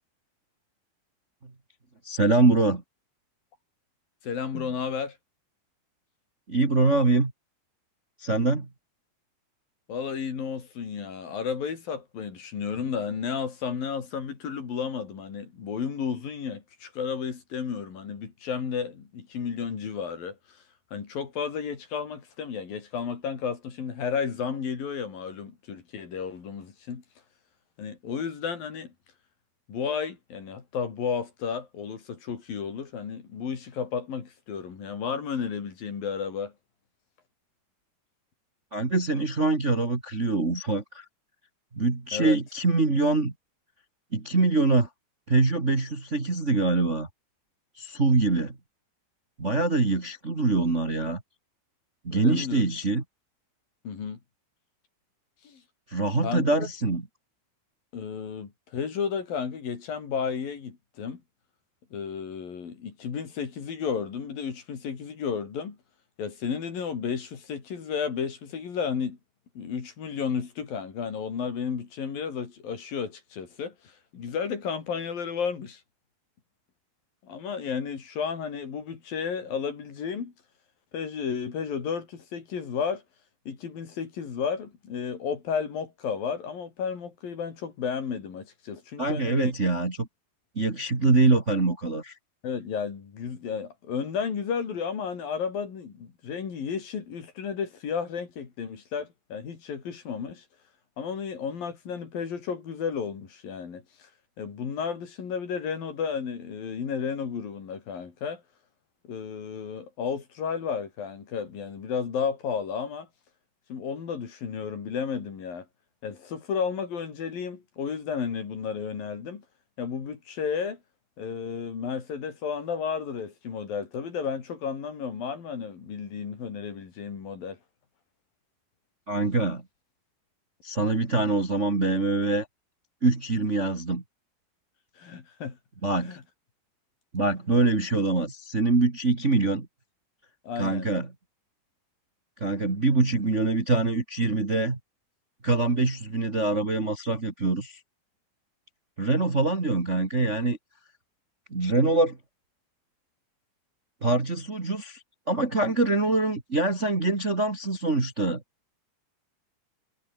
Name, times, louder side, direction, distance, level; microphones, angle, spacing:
voice 1, 2.0-2.8 6.5-7.3 8.2-8.7 38.7-41.0 41.7-43.3 44.1-44.9 45.3-47.1 47.8-48.6 49.4-51.2 52.0-53.0 55.9-57.0 89.0-90.1 90.6-92.1 129.1-129.6 130.6-132.5 133.0-134.0 135.8-136.2 137.1-139.7 140.6-141.1 142.4-144.8 145.4-147.8 149.0-150.6 151.5-152.2 154.0-158.4, right 3 dB, 25° right, 2.0 m, -24 dB
voice 2, 4.2-5.2 9.9-20.6 20.9-27.0 27.8-28.9 29.7-36.5 42.1-42.4 52.1-52.7 53.9-54.2 55.4-55.6 56.2-56.7 57.9-61.2 61.9-65.8 66.2-69.2 69.6-75.8 77.2-80.3 80.9-83.0 83.5-89.5 92.4-100.4 101.0-104.1 104.4-108.4 109.1-113.1 113.7-115.7 116.0-119.4 119.8-120.8 121.2-127.6 135.0-135.6 136.0-136.2 140.4-140.9, left 6 dB, 60° left, 5.3 m, -32 dB
omnidirectional pair, 4.6 m